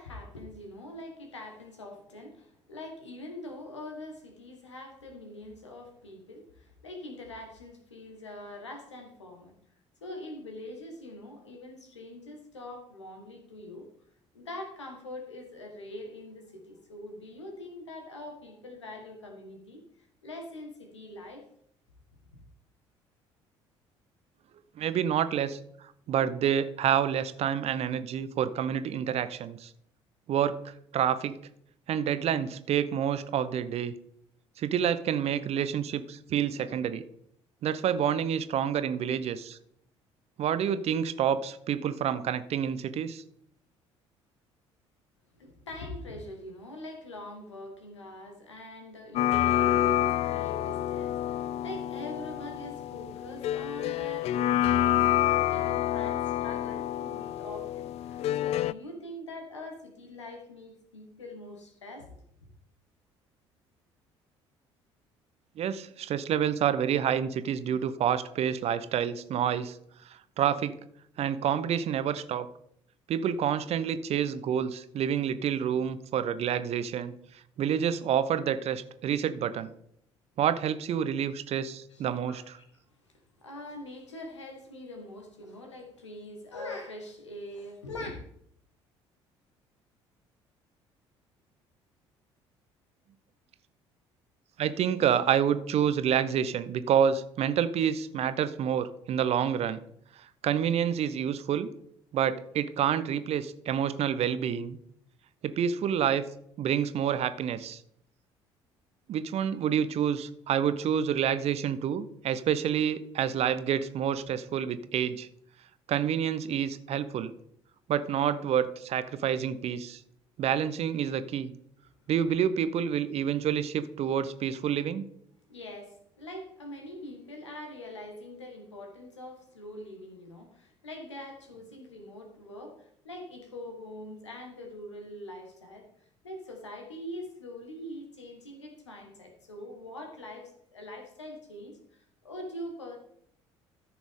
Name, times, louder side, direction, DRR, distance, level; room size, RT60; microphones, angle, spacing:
voice 1, 0.0-9.6 10.0-13.9 14.3-21.5 45.3-62.1 81.9-82.8 83.4-88.2 125.5-135.9 136.2-143.0, left 1 dB, 80° left, 3 dB, 1.6 m, -43 dB
voice 2, 24.8-25.6 26.1-29.7 30.3-31.4 31.9-33.9 34.6-37.0 37.6-39.6 40.4-43.2 65.6-69.8 70.0-70.8 71.2-72.5 73.1-77.1 77.6-79.7 80.4-82.4 94.6-99.8 100.4-101.7 102.1-104.8 105.4-106.2 106.6-107.8 109.1-115.3 115.9-117.3 117.9-120.0 120.4-121.5 122.1-125.0, right 9 dB, 45° right, 13 dB, 0.8 m, -28 dB
sound 1, 49.2-58.7, left 12 dB, 45° left, 0.4 m, -28 dB
14.0 x 6.0 x 3.7 m, 0.70 s
figure-of-eight pair, 55°, 15 cm